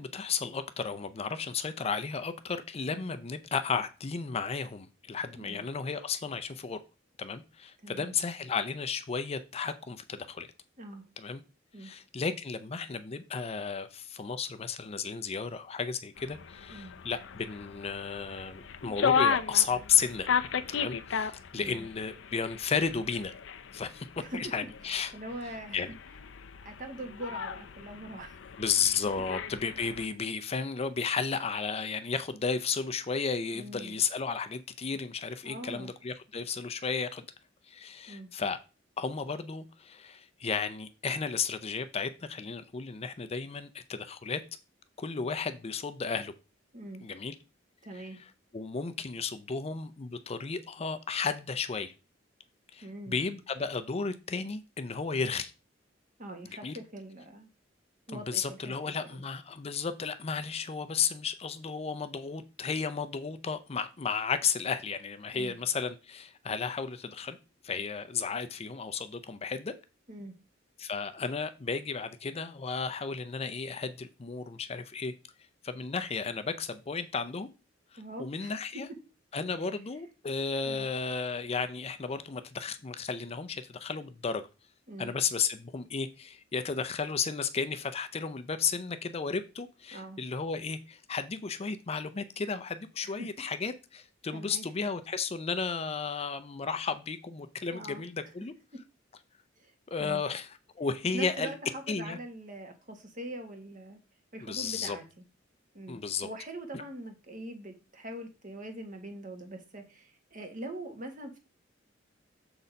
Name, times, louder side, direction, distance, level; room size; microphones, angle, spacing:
voice 1, 0.0-6.8 7.2-10.5 11.2-11.4 11.8-20.3 20.7-23.3 23.7-24.1 24.3-25.1 25.7-25.9 28.6-37.3 37.7-38.6 39.0-44.4 45.0-46.3 47.0-47.3 47.9-48.0 48.5-51.9 52.7-55.5 56.6-56.8 58.1-67.4 67.6-69.7 70.8-75.1 75.6-77.5 77.9-78.9 79.3-84.4 85.0-98.5 99.9-101.5 101.9-102.2 104.4-105.0 105.9-106.3, left 5 dB, 35° left, 0.5 m, -33 dB
sound 1, 16.2-30.1, left 6 dB, 80° left, 0.5 m, -35 dB
voice 2, 21.6-21.9 24.2-24.5 25.1-25.8 26.6-28.4 29.8-29.9 33.5-33.9 35.4-35.9 38.1-38.3 46.7-47.1 47.8-48.2 52.8-53.2 56.2-57.5 58.1-59.2 65.3-65.6 70.1-70.3 78.0-78.5 80.6-80.9 84.9-85.1 89.9-90.2 93.0-93.3 94.3-94.7 97.7-98.0 98.7-98.8 99.6-99.7 100.0-100.2 101.1-104.0 104.3-105.0 105.7-111.4, right 1 dB, 45° right, 1.6 m, -42 dB
6.9 x 4.1 x 5.1 m
head